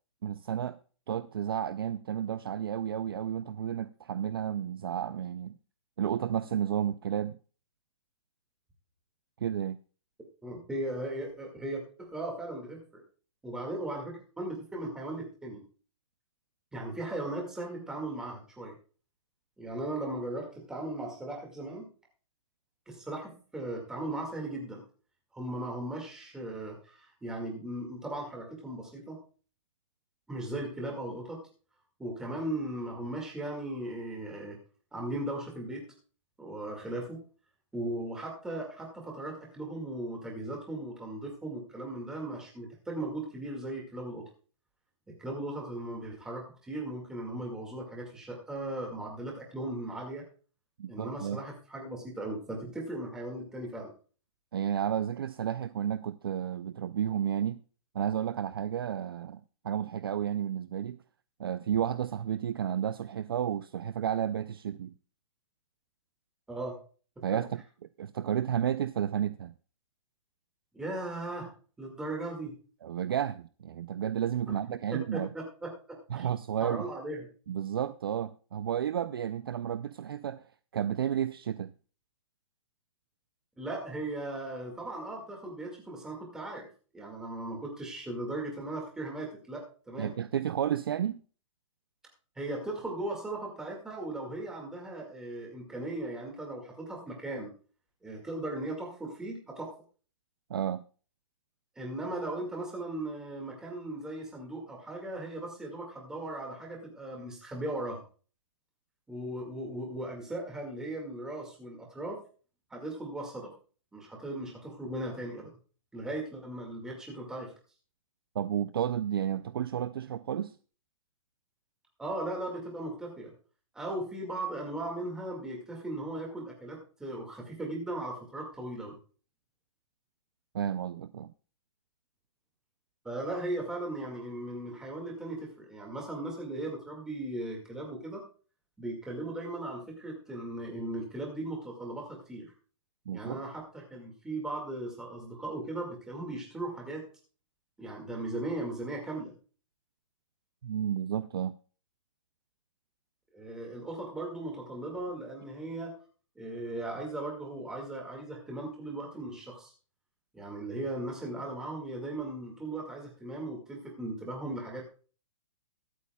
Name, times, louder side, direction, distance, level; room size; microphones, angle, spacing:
voice 1, 0.2-0.8 1.1-5.6 6.0-7.4 9.4-9.8 50.8-51.4 54.5-57.6 57.9-61.0 61.4-64.9 67.2-67.6 68.0-69.5 72.8-75.3 76.1-76.9 77.5-80.4 80.7-81.7 90.0-91.2 100.5-100.8 118.4-120.6 130.5-131.3 143.1-143.4 150.6-151.6, right 9 dB, 45° right, 0.4 m, -32 dB
voice 2, 10.4-13.0 13.4-15.6 16.7-18.7 19.6-21.9 22.9-24.8 25.3-29.2 30.3-31.4 32.0-34.6 34.9-35.9 36.4-37.2 37.7-44.2 45.2-50.2 50.9-53.9 66.5-66.8 67.2-67.4 70.7-72.6 74.5-74.6 75.1-75.7 76.1-76.3 76.6-77.3 83.6-86.7 86.9-90.1 92.4-97.5 98.0-99.7 101.8-108.0 109.1-112.2 112.7-113.5 113.9-115.5 115.9-117.5 122.0-123.3 123.7-129.0 133.0-138.2 138.8-142.5 143.1-147.0 147.8-149.3 153.3-155.9 156.4-159.7 160.3-164.8, right 1 dB, 5° right, 1.9 m, -37 dB
22.0 x 8.3 x 2.3 m
hypercardioid pair, 175°, 17 cm